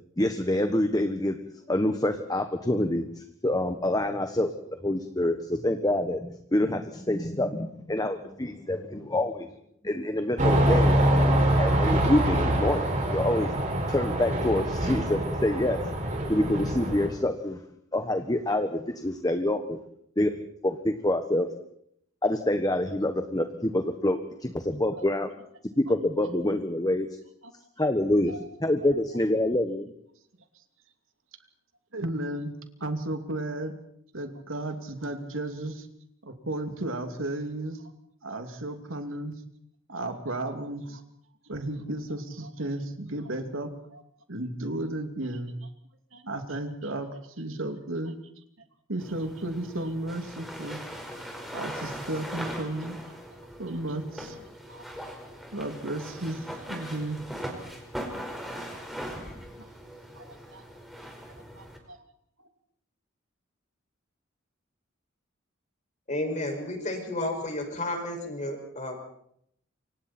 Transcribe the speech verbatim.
yesterday, every day we get a new fresh opportunity to um, align ourselves with the Holy Spirit. So thank God that we don't have to stay stuck in our defeats, that we can always, in, in the middle of the day, and in the evening, in the morning, we always turn back towards Jesus and say yes, so we can receive the instructions on how to get out of the ditches that we often dig for, dig for ourselves. I just thank God that He loves us enough to keep us afloat, to keep us above ground, to keep us above the winds and the waves. Hallelujah. Happy birthday, Sneaker. I love you. Amen. I'm so glad that God does not judge us according to our failures, our shortcomings, our problems, but He gives us the chance to get back up and do it again. I thank God because He's so good. He's so good. He's so merciful. I just love Him so, so much. God bless you. Mm-hmm. Amen. We thank you all for your comments and your uh,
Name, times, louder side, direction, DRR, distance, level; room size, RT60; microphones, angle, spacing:
voice 1, 0.2-1.4 1.7-4.5 4.8-9.5 9.8-10.9 11.6-13.5 13.9-15.8 16.3-17.6 17.9-19.8 20.2-20.3 20.6-21.5 22.2-25.3 25.8-27.1 27.8-28.3 28.6-29.9, left 1 dB, 20° left, 7 dB, 1.3 m, -26 dB
sound 1, 10.4-17.1, right 1 dB, 40° right, 6.4 m, -24 dB
voice 2, 31.9-32.5 32.8-33.7 34.1-35.9 36.2-37.8 38.2-39.3 39.9-41.0 41.4-44.0 44.3-45.7 46.1-47.1 47.4-48.1 48.9-50.8 51.5-53.0 53.6-54.4 54.7-54.9 55.5-57.2 58.2-58.3 59.6-59.7 60.1-60.6 61.6-62.0, right 1 dB, 80° right, 6 dB, 2.7 m, -34 dB
sound 2, 49.0-61.8, equal, ahead, 5.0 m, -40 dB
voice 3, 66.1-69.0, left 1 dB, 35° left, 3 dB, 6.2 m, -32 dB
28.0 x 25.5 x 4.4 m, 0.70 s
head